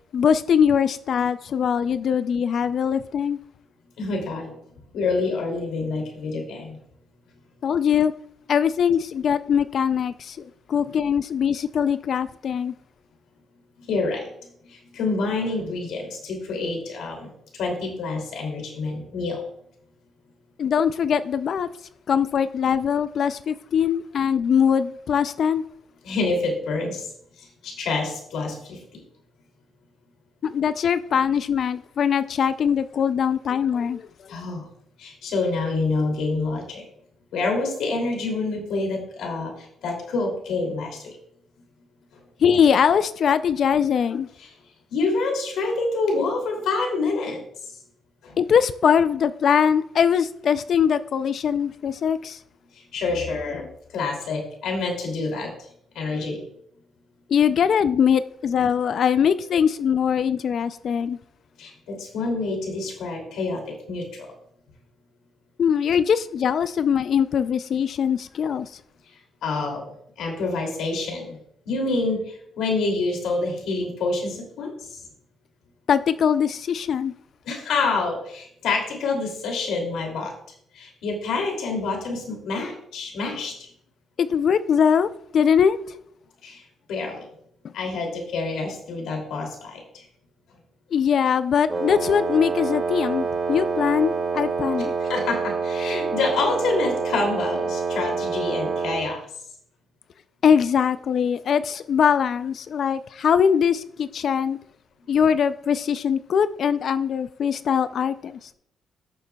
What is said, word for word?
boosting your stats while you do the heavy lifting. Oh my god, we really are living like a video game. Told you, everything's got mechanics. Cooking's basically crafting. You're right. Combine ingredients to create um, twenty plus enrichment meal. Don't forget the baths. Comfort level plus fifteen and mood plus ten. And if it burns, stress plus fifty. That's your punishment for not checking the cooldown timer. Oh, so now you know game logic. Where was the energy when we played the, uh, that co-op game last week? Hey, I was strategizing. You ran straight into a wall for five minutes. It was part of the plan. I was testing the collision physics. Sure, sure. Classic. I meant to do that. Energy. You gotta admit, though, I make things more interesting. That's one way to describe chaotic neutral. Hmm, you're just jealous of my improvisation skills. Oh, improvisation. You mean when you used all the healing potions at once? Tactical decision. How? Tactical decision, my bot. You panicked and bottoms match mashed. It worked though, didn't it? Barely. I had to carry us through that boss fight. Yeah, but that's what makes us a team. You plan, I panic. The ultimate combo, strategy and chaos. Exactly. It's balance. Like how in this kitchen, you're the precision cook and I'm the freestyle artist.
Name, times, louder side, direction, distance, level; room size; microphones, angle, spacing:
voice 1, 0.1-3.4 7.6-8.1 8.5-12.7 20.6-21.7 22.1-25.6 30.4-34.0 42.4-44.3 48.4-52.4 57.3-61.2 65.6-68.7 75.9-77.1 84.2-85.8 90.9-94.9 100.4-104.6 105.1-108.4, left 7 dB, 60° left, 0.3 m, -22 dB
voice 2, 4.0-4.6 4.9-6.8 13.8-14.3 14.6-19.5 26.0-27.1 27.4-29.0 34.3-34.7 35.0-36.8 37.3-41.2 44.4-44.5 44.9-47.7 48.2-48.4 52.7-53.6 53.9-55.5 55.9-56.4 61.6-64.1 69.4-71.4 71.7-75.0 77.5-80.3 80.7-83.7 86.4-86.6 86.9-87.3 87.7-90.0 95.0-99.2, left 3 dB, 80° left, 2.6 m, -27 dB
Wind instrument woodwind instrument, 91.7-99.1, right 4 dB, 35° right, 1.8 m, -27 dB
13.0 x 6.9 x 2.3 m
cardioid pair, 90°, 0 cm